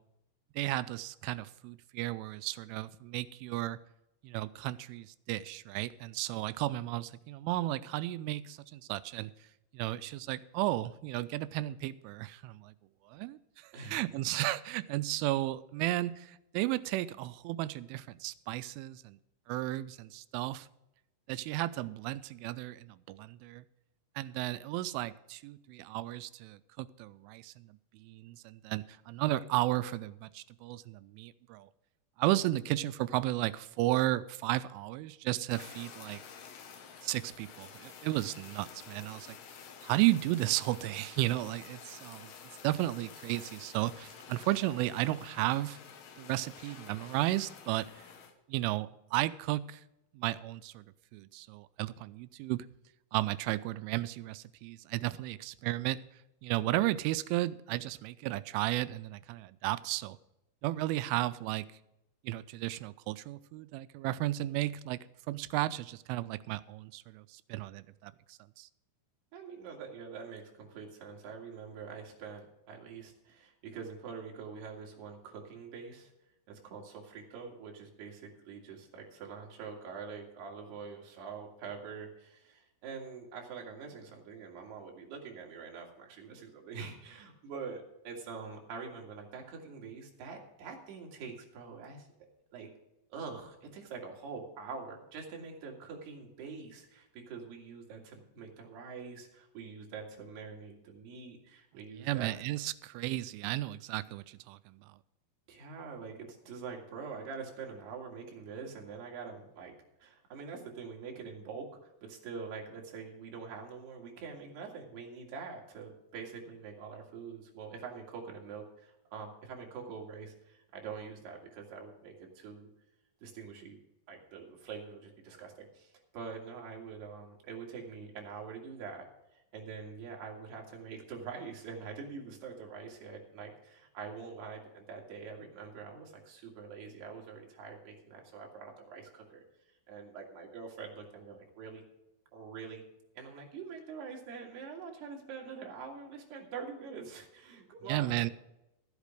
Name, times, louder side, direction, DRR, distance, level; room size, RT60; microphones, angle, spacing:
voice 1, 0.6-3.8 4.2-9.3 9.7-12.7 13.1-19.2 19.5-20.7 21.3-23.6 24.2-31.7 32.2-36.2 37.0-39.3 39.8-42.3 42.6-45.8 46.2-47.9 48.5-49.8 50.1-50.9 51.1-52.7 53.1-56.0 56.4-60.2 60.6-61.7 62.2-68.7 102.0-104.9 147.9-148.3, right 16 dB, 90° right, 15 dB, 3.1 m, -34 dB
Fire, 35.5-48.3, left 6 dB, 65° left, 3.1 m, -50 dB
voice 2, 69.3-76.1 76.5-92.1 92.5-92.7 93.1-102.3 105.5-109.7 110.0-111.7 112.0-122.7 123.2-123.8 124.1-129.0 129.3-139.4 139.9-141.8 142.3-142.8 143.2-148.3, right 5 dB, 60° right, 0 dB, 3.9 m, -45 dB
14.0 x 8.3 x 5.1 m, 0.89 s
omnidirectional pair, 5.5 m